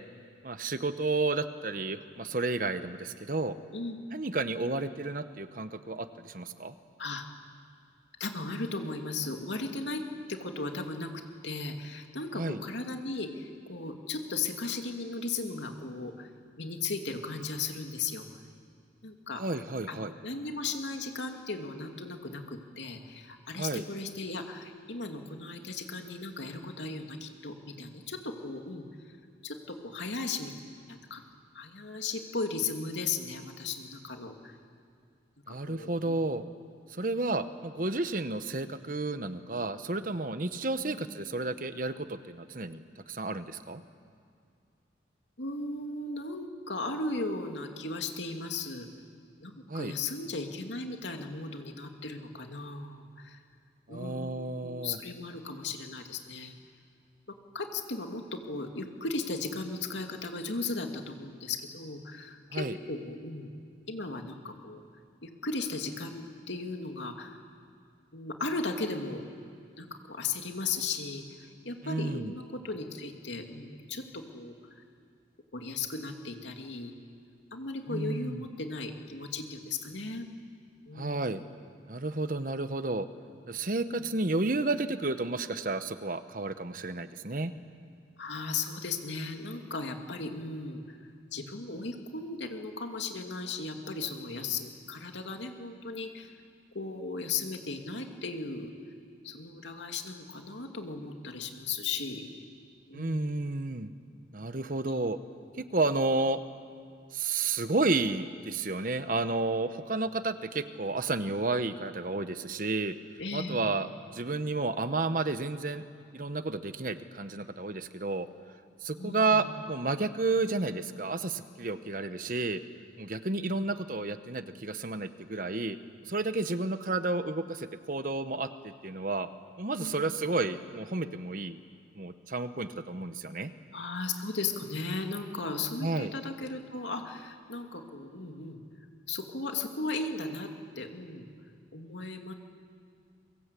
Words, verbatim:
まあ、仕事だったり、まあ、それ以外でもですけど、うん。何かに追われてるなっていう感覚はあったりしますか？あ、多分あると思います。追われてないってことは多分なくって、なんかこうはい。体に、こうちょっとせかしげみのリズムがこう身についてる感じはするんですよ。なんか、はいはいあ、はい。何にもしない時間っていうのはなんとなくなくって、あれしてはい。これして、いや、今のこの空いた時間になんかやることあるよな、きっと、みたいな、ちょっとこう、うん、ちょっとこう早足みたいなか、早足っぽいリズムですね、私の中の。なんかなるほこう、ど。それは、ま、ご自身の性格なのか、それとも日常生活でそれだけやることっていうのは常にたくさんあるんですか？うーん、なんかあるような気はしています。なんかはい。休んじゃいけないみたいなモードになってるのかな。あうーん、それあ。もあるかもしれないですね。ま、かつてはもっとこうゆっくりした時間の使い方が上手だったと思うんですけど、はい。結構、うん、今はなんかこう、ゆっくりした時間っていうのが、ま、あるだけでもなんかこう焦りますし、やっうぱりいろんなこん。とについて、うん、ちょっとこう起こりやすくなっていたり、あんまりうこう余裕を持っん。てない気持ちっていうんですかね。うん。はい。なるほどなるほど。生活に余裕が出てくると、もしかしたらそこは変わるかもしれないですね。ああ、そうですね。なんかやっぱり、うん、自分を追い込んでるのかもしれないし、やっぱりそのやす体がね、本当にこう休めていないっていう、その裏返しなのかなとも思ったりしますし。うんうんうん。なるほど。結構あの、すごいですよね。あの、他の方って結構朝に弱い方が多いですし、えま、あとはえ。自分にもう甘々で全然いろんなことできないって感じの方多いですけど、そこうん。がもう真逆じゃないですか。朝すっきり起きられるし、もう逆にいろんなことをやってないと気が済まないっていうぐらい、それだけ自分の体を動かせて行動もあってっていうのは、もうまずそれはすごい、もう褒めてもいい、もうチャームポイントだと思うんですよね。ああ、そうですかね。なんかそう言っていたはい。だけると、あ、なんかこう、うんうん、そこはそこはいいんだなって、うん、思えます。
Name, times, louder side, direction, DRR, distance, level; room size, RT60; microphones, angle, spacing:
voice 1, 0.4-3.6 4.1-6.7 12.3-12.6 19.4-20.1 23.6-23.8 35.5-36.4 36.9-43.8 49.7-49.9 53.9-55.0 62.5-62.8 71.8-72.3 77.9-78.4 80.9-81.4 81.9-83.1 83.5-87.5 102.9-103.9 104.3-105.2 105.6-106.4 107.1-113.0 113.3-113.9 114.1-115.8 116.1-118.3 118.8-122.6 123.0-125.8 126.0-129.3 129.6-131.6 131.9-133.5 135.8-136.1, right 3 dB, 45° right, 10 dB, 1.0 m, -31 dB
voice 2, 8.2-10.0 10.3-11.1 11.4-16.3 16.6-18.2 19.0-19.6 19.9-28.8 29.4-30.5 30.9-31.2 31.5-34.6 35.5-36.2 40.8-41.0 45.4-48.9 49.4-53.4 53.9-56.5 57.5-63.5 63.9-64.8 65.2-67.5 68.1-69.2 69.8-74.5 75.5-76.9 77.5-80.3 80.9-81.3 83.9-84.2 88.2-91.0 91.3-96.3 96.7-98.7 99.2-102.3 102.9-103.4 105.5-105.6 113.2-113.6 119.0-119.5 123.3-123.7 129.8-130.2 133.7-138.6 139.1-140.5 140.8-141.3 141.7-142.3, left 3 dB, 75° left, 4 dB, 2.6 m, -36 dB
30.0 x 23.5 x 8.4 m, 2.3 s
head